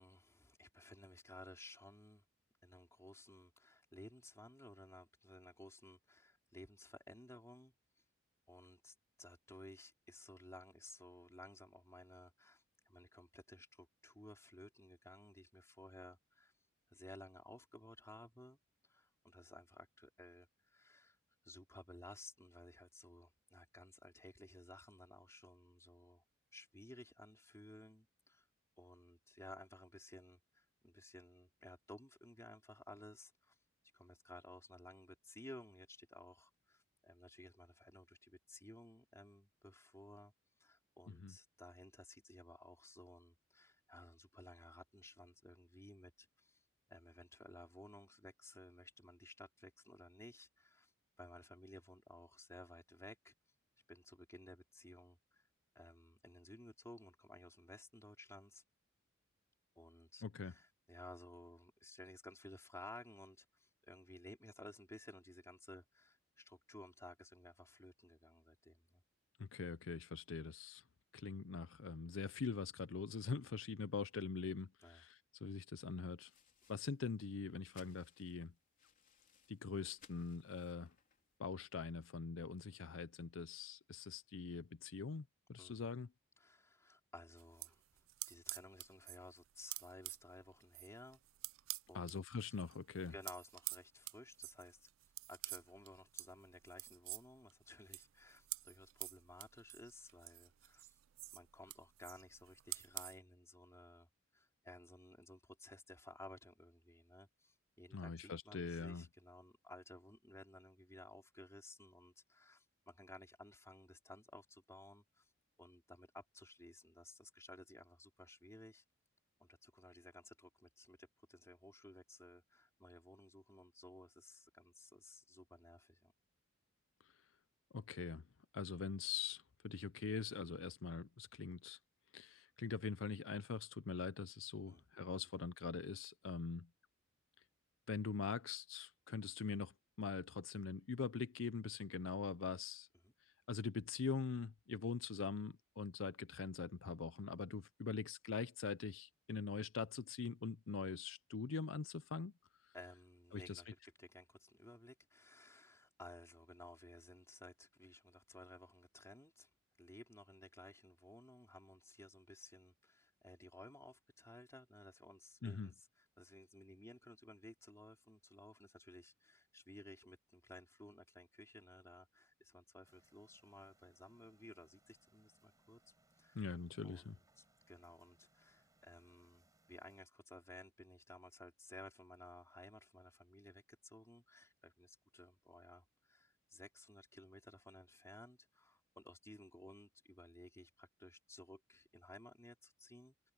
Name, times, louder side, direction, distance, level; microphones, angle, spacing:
voice 1, 0.0-2.2 2.6-7.7 8.5-16.5 16.9-21.2 21.4-26.2 26.5-28.5 28.8-33.6 33.9-40.3 40.6-46.6 46.9-50.9 51.2-53.3 53.9-55.4 55.8-58.6 59.8-69.0 73.3-73.5 74.8-75.0 85.6-85.8 86.4-91.2 91.9-92.6 93.1-94.9 95.3-101.0 101.3-104.1 104.3-115.3 115.6-118.8 119.4-126.1 134.7-134.8 143.0-143.1 152.7-159.5 159.8-176.5 176.8-193.3, left 1 dB, 15° left, 3.7 m, -57 dB
voice 2, 60.2-60.5 69.4-70.8 71.1-75.1 75.4-76.3 76.7-78.5 79.5-80.9 81.4-85.2 85.5-86.1 91.9-93.1 107.9-109.1 127.7-128.2 128.5-131.8 132.1-136.7 137.9-139.7 140.0-142.9 143.5-152.3 153.3-153.6 165.4-165.7 176.3-177.1, left 5 dB, 70° left, 0.5 m, -43 dB
sound 1, 76.3-81.4, left 7 dB, 40° left, 3.5 m, -68 dB
knitting and dropping metal knitting needle, 87.4-92.2 92.5-103.2, right 20 dB, 80° right, 0.4 m, -49 dB
sound 2, 172.8-180.0, right 2 dB, 20° right, 6.6 m, -75 dB
head